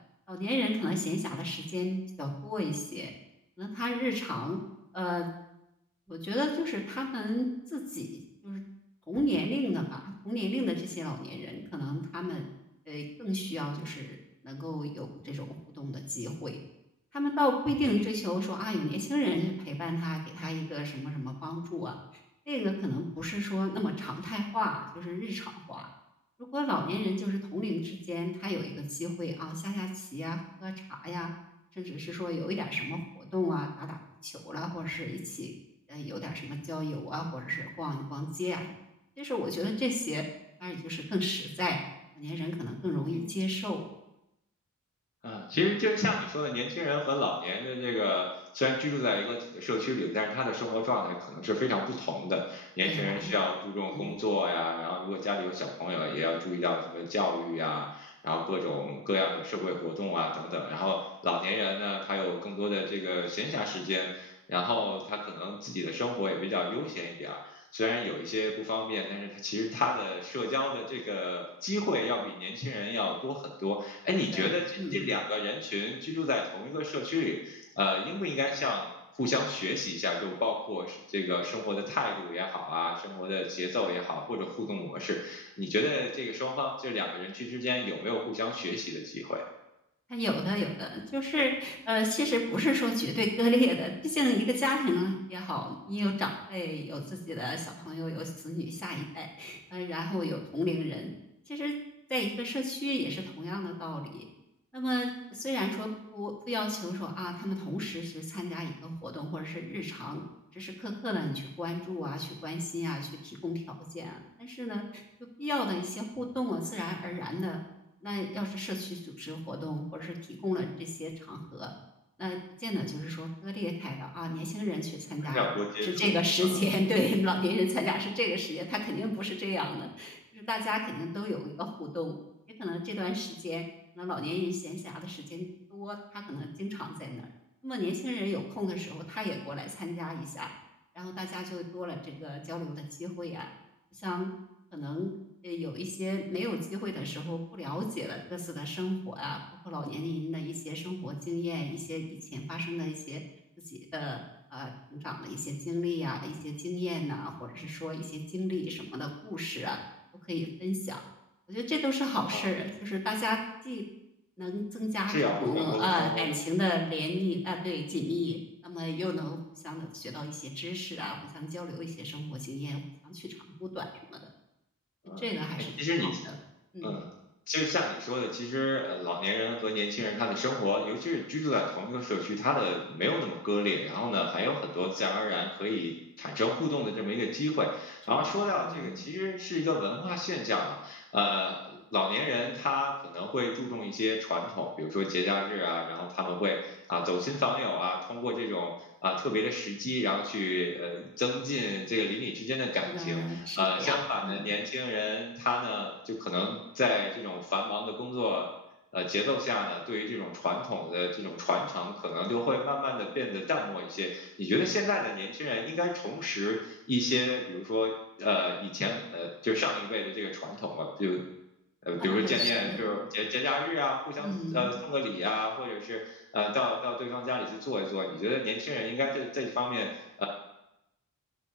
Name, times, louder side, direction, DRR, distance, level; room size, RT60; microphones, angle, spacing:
voice 1, 0.3-3.1 3.6-4.6 4.9-5.3 6.1-8.6 9.1-12.4 12.9-14.2 14.4-15.4 15.7-16.6 17.1-21.9 22.5-25.9 26.5-31.3 31.7-35.5 35.9-38.7 39.2-40.3 40.6-41.8 42.1-43.8 52.8-53.4 53.9-54.1 74.2-74.5 74.8-75.0 90.1-101.1 101.5-101.7 102.1-104.3 104.7-110.2 110.5-113.6 113.9-115.0 115.4-117.6 118.0-121.7 122.2-125.5 125.8-132.1 132.6-133.6 133.9-137.2 137.6-140.5 140.9-143.5 144.0-144.3 144.7-145.1 145.4-149.4 149.6-153.2 153.7-154.2 154.5-159.8 160.3-161.0 161.5-163.8 164.4-174.3 175.2-176.3 176.7-177.0 188.2-189.0 202.9-203.9 204.2-204.5 222.0-222.9 224.2-224.7, left 1 dB, 5° left, -4 dB, 1.6 m, -33 dB
voice 2, 45.2-48.3 48.5-61.0 61.2-89.4 125.3-126.1 126.4-126.6 162.3-162.4 165.1-166.3 175.0-175.2 175.8-176.2 176.8-177.1 177.5-198.7 199.0-208.5 208.9-217.9 218.2-221.2 221.9-230.3, left 2 dB, 40° left, 0 dB, 0.8 m, -31 dB
11.0 x 4.2 x 6.0 m, 0.86 s
head